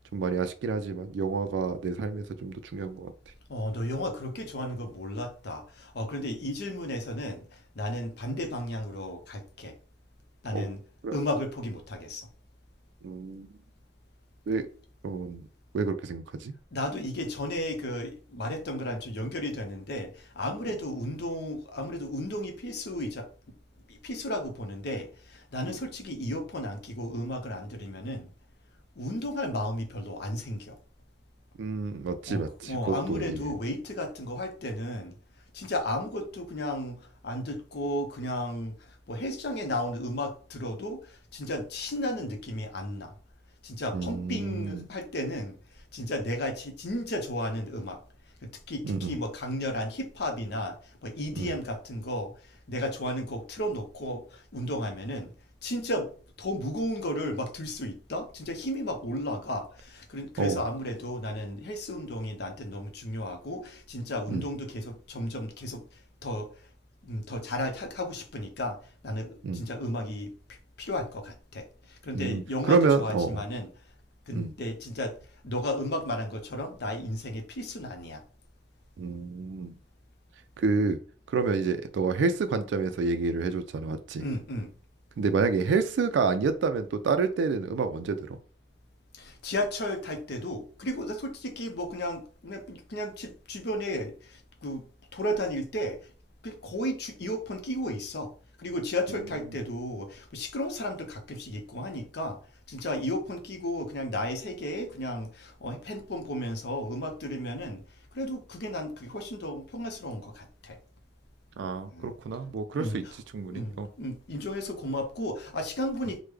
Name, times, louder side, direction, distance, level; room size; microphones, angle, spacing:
voice 1, 0.1-3.1 10.5-10.7 11.0-11.1 13.0-13.5 14.5-14.7 15.0-15.5 15.7-16.5 25.7-25.8 31.6-33.4 43.9-44.9 48.8-49.2 51.4-51.5 60.4-60.6 64.3-64.4 69.4-69.6 72.1-73.4 74.4-74.5 79.0-79.7 80.6-81.0 81.3-84.2 85.2-88.4 111.6-113.0 113.3-113.9, right 4 dB, 70° right, 0.3 m, -29 dB
voice 2, 3.5-9.7 10.4-10.8 11.1-12.3 16.7-23.3 23.9-28.3 29.0-30.8 32.3-35.1 35.5-43.1 43.6-45.6 45.9-48.0 48.4-55.3 55.6-56.1 56.4-65.8 66.2-66.5 67.0-68.8 69.0-70.3 70.8-73.7 74.3-75.2 75.4-78.2 84.2-84.7 89.1-94.9 95.1-96.0 96.4-98.3 98.6-102.4 102.7-107.8 108.1-110.8 111.9-112.1 112.8-113.1 113.5-116.2, left 1 dB, 60° left, 0.6 m, -34 dB
3.2 x 2.1 x 3.3 m
head